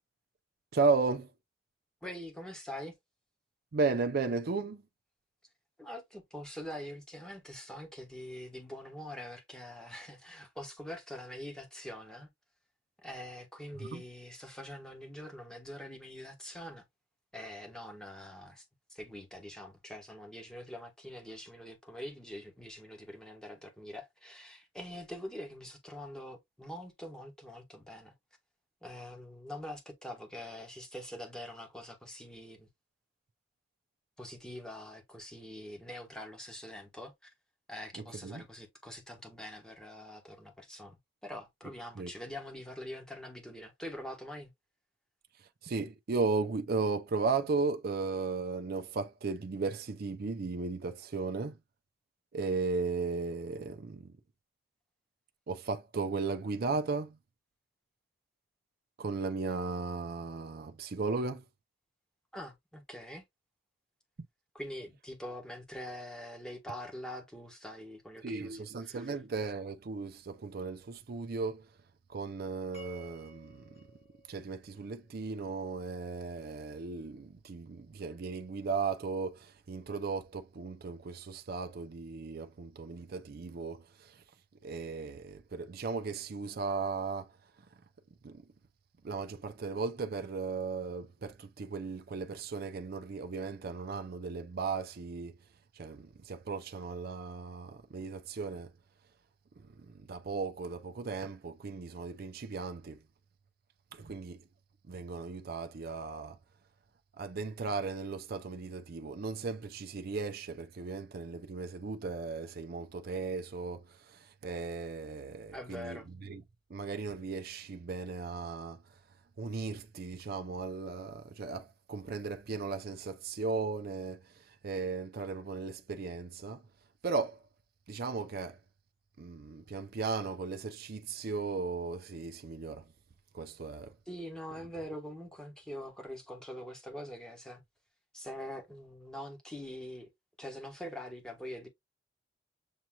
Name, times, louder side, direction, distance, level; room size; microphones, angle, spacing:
voice 1, 0.7-1.3 3.7-4.8 13.8-14.0 38.0-38.4 42.0-42.1 45.4-51.6 52.3-54.1 55.5-57.2 59.0-61.4 68.2-71.7 72.1-73.9 74.3-84.2 84.6-87.3 88.2-88.4 89.0-95.4 95.7-98.7 99.6-103.0 103.9-104.4 104.9-106.4 107.2-116.4 116.7-118.8 119.4-126.6 127.0-127.4 127.9-128.6 129.2-132.9 133.3-133.9, right 4 dB, 55° right, 0.5 m, -36 dB
voice 2, 2.0-3.0 5.8-12.3 13.0-16.8 17.3-18.6 18.9-28.1 28.8-32.7 34.2-37.3 37.7-44.5 62.3-63.2 64.5-69.0 115.5-116.1 134.1-137.6 138.1-140.1 140.4-141.7, left 1 dB, 5° left, 1.2 m, -44 dB
sound 1, 72.7-75.1, right 2 dB, 35° left, 1.6 m, -53 dB
7.3 x 2.9 x 2.2 m
head